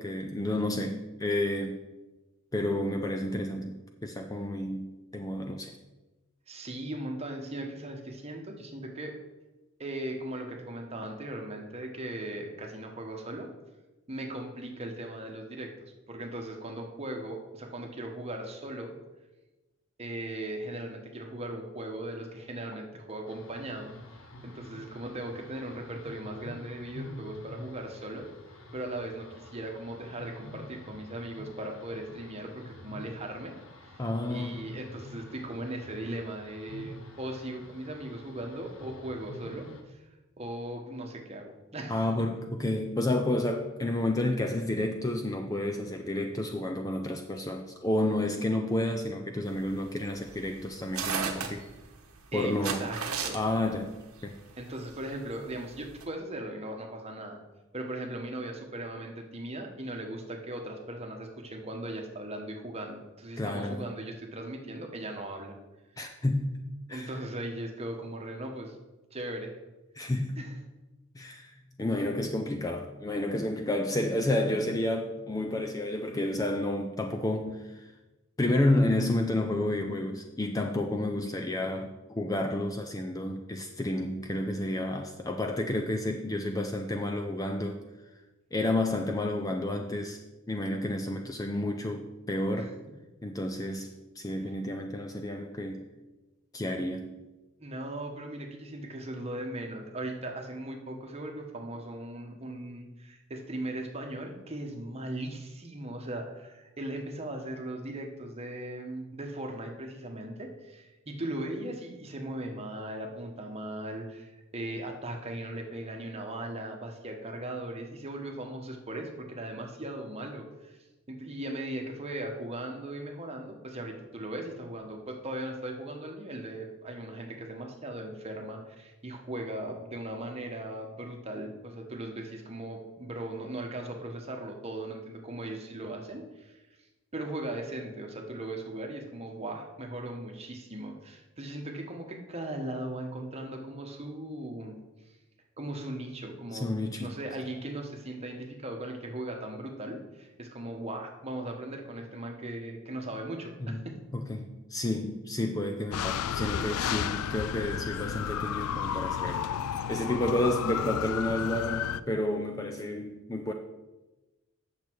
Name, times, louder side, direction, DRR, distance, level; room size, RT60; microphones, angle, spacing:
voice 1, 0.0-1.8 2.5-5.7 34.0-34.6 41.9-51.6 52.3-52.9 53.3-53.9 54.2-54.4 63.4-63.9 66.0-67.1 70.0-70.4 71.1-71.5 71.8-77.9 78.4-87.8 88.5-90.2 90.5-92.7 93.2-95.8 96.5-97.2 146.5-147.1 153.6-153.9 154.1-163.5, left 1 dB, 15° left, 3 dB, 0.4 m, -30 dB
voice 2, 6.5-9.1 9.8-13.5 14.1-18.9 20.0-23.9 24.4-28.3 28.7-33.5 33.8-34.0 34.3-40.1 40.4-42.0 52.3-53.4 54.6-57.4 57.7-65.5 66.9-68.7 69.1-69.5 70.4-70.6 92.6-92.7 94.4-94.5 97.6-120.8 121.1-136.6 137.1-144.8 145.6-146.7 147.0-154.0, right 1 dB, 30° right, 3 dB, 1.1 m, -38 dB
sound 1, 23.3-39.8, left 1 dB, 65° left, 1.0 m, -48 dB
sound 2, 49.5-56.0, right 6 dB, 85° right, 1.0 m, -36 dB
sound 3, 155.9-162.0, left 9 dB, 90° left, 0.3 m, -32 dB
8.2 x 6.7 x 4.6 m, 1.1 s
head